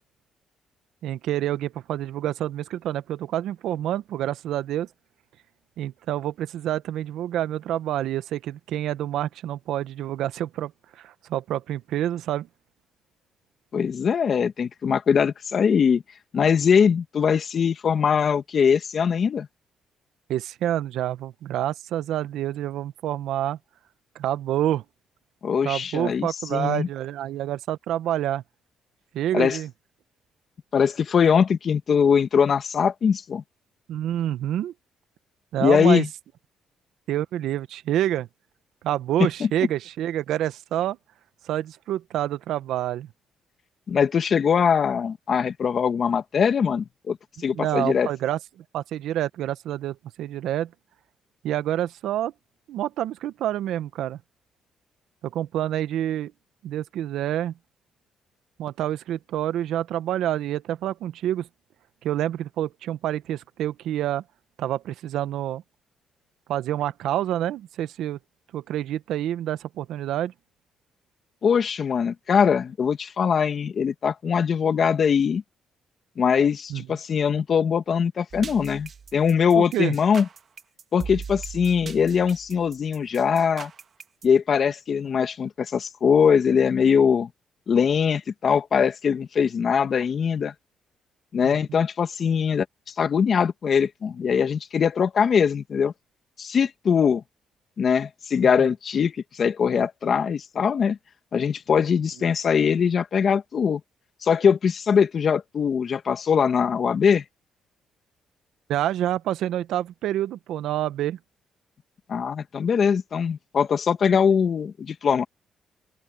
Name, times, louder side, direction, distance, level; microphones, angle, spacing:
voice 1, 1.0-4.9 5.8-12.5 20.3-23.6 24.1-24.8 25.6-28.4 29.1-29.7 33.9-34.7 35.5-36.1 37.1-38.3 38.8-41.0 41.4-43.1 47.5-50.7 51.4-52.3 52.7-54.2 55.2-56.3 56.6-57.5 58.6-61.5 62.0-64.2 64.6-65.6 66.5-68.2 68.5-70.3 76.7-76.8 79.6-79.9 91.4-91.6 108.7-111.2, right 12 dB, 80° right, 0.9 m, -27 dB
voice 2, 13.7-16.0 16.3-19.5 25.4-26.9 29.3-29.6 30.7-33.4 35.6-36.1 43.9-47.2 47.4-48.1 71.4-75.4 76.2-80.3 80.9-83.7 84.2-87.3 87.7-90.5 91.3-92.7 93.0-95.9 96.4-97.2 97.8-101.0 101.3-103.8 104.2-107.2 112.1-115.2, left 7 dB, 50° left, 1.9 m, -22 dB
sound 1, 78.3-84.3, right 6 dB, 50° right, 1.5 m, -39 dB
cardioid pair, 90°, 0 cm